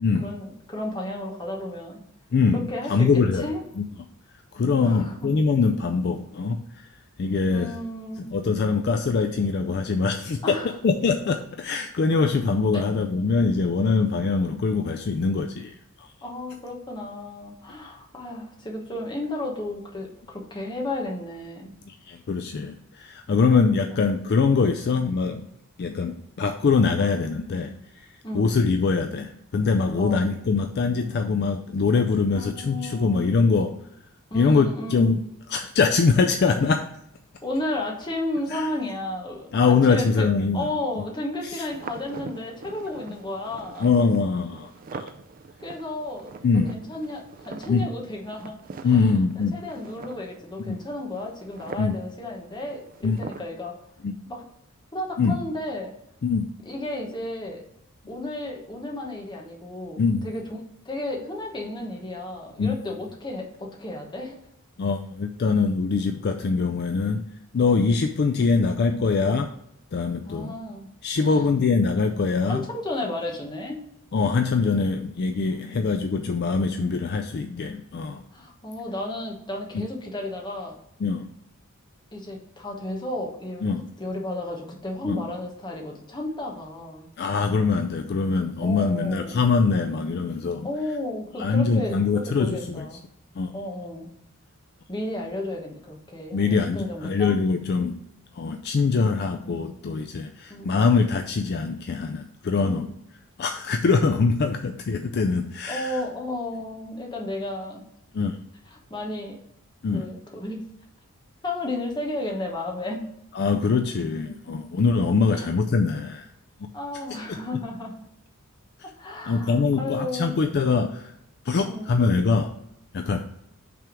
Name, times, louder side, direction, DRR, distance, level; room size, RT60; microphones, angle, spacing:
voice 1, 0.2-2.0 2.5-3.6 4.8-5.4 7.5-8.3 10.4-10.7 12.7-12.9 16.2-21.7 28.2-28.5 29.9-30.3 32.3-33.3 34.3-35.1 37.4-40.3 40.5-43.9 45.6-48.6 48.8-49.0 49.5-53.8 54.3-54.4 54.9-55.9 56.7-57.6 58.1-60.4 60.8-64.4 67.7-67.9 70.3-70.9 71.2-71.5 72.5-73.8 78.3-80.8 82.1-87.1 88.6-89.4 90.6-93.0 93.5-94.1 94.9-97.4 100.5-100.8 102.5-102.8 105.7-107.8 108.7-109.4 109.9-110.6 111.4-113.1 115.3-115.5 116.7-118.1 119.0-120.3 121.5-122.0, left 1 dB, 20° left, 0 dB, 1.1 m, -33 dB
voice 2, 2.3-3.9 4.5-6.9 7.2-7.8 8.2-10.6 10.8-16.1 21.9-25.4 25.8-33.8 34.3-35.2 35.5-36.9 38.5-38.7 39.5-40.7 41.0-41.1 41.4-41.6 43.8-45.1 46.4-46.8 47.7-47.9 48.8-49.6 50.7-50.8 51.8-52.0 53.0-53.3 54.0-54.1 55.2-55.4 56.2-56.5 60.0-60.3 62.6-62.8 64.8-67.3 67.5-69.5 69.9-70.5 71.0-72.6 74.1-78.2 81.0-81.3 83.6-83.9 85.0-85.2 87.2-90.7 91.4-92.9 93.4-93.5 96.3-98.0 98.3-102.9 103.4-106.0 108.1-108.4 109.8-110.1 113.3-116.3 119.3-121.1 121.4-122.5 122.9-123.2, left 4 dB, 45° left, 6 dB, 0.3 m, -23 dB
sound 1, 41.7-53.4, right 4 dB, 40° right, 0.4 m, -43 dB
5.9 x 3.5 x 5.9 m, 0.78 s
head